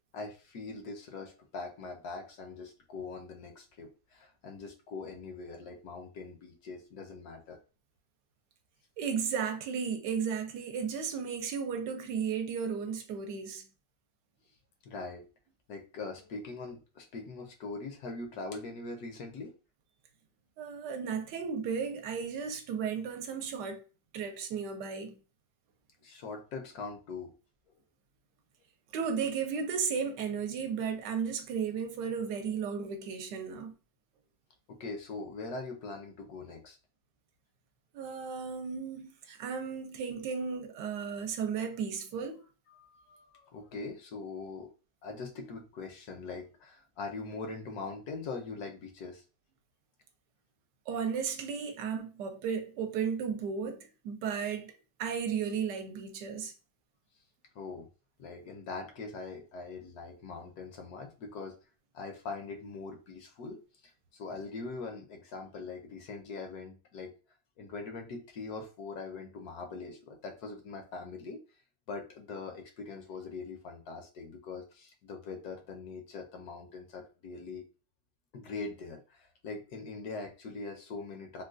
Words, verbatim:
I feel this rush to pack my bags and just go on the next trip and just go anywhere like mountain, beaches, doesn't matter. Exactly, exactly. It just makes you want to create your own stories. Right. Like uh, speaking on speaking of stories, have you traveled anywhere recently? Uh, nothing big. I just went on some short trips nearby. Short trips count too. True, they give you the same energy, but I'm just craving for a very long vacation now. Okay, so where are you planning to go next? Um, I'm thinking uh, somewhere peaceful. Okay, so I just stick with question like, are you more into mountains or you like beaches? Honestly, I'm open open to both, but I really like beaches. Oh, like in that case, I I like mountains so much because I find it more peaceful. So I'll give you an example. Like recently, I went like in twenty twenty-three or four, I went to Mahabaleshwar. That was with my family, but the experience was really fantastic because the weather, the nature, the mountains are really great there. Like in India, actually has so many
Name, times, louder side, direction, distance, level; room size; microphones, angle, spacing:
voice 1, 0.1-7.6 14.8-15.2 15.7-19.5 26.0-27.3 34.7-36.8 42.7-44.7 45.0-49.2 57.5-57.9 58.2-61.6 61.9-67.1 67.6-71.4 71.9-77.6 78.3-81.4, left 3 dB, 70° left, 1.0 m, -42 dB
voice 2, 9.0-13.6 20.6-23.8 24.1-25.2 28.9-33.8 37.9-42.4 50.9-54.7 55.0-56.5, right 6 dB, 80° right, 1.2 m, -34 dB
3.8 x 2.2 x 2.4 m
omnidirectional pair, 1.9 m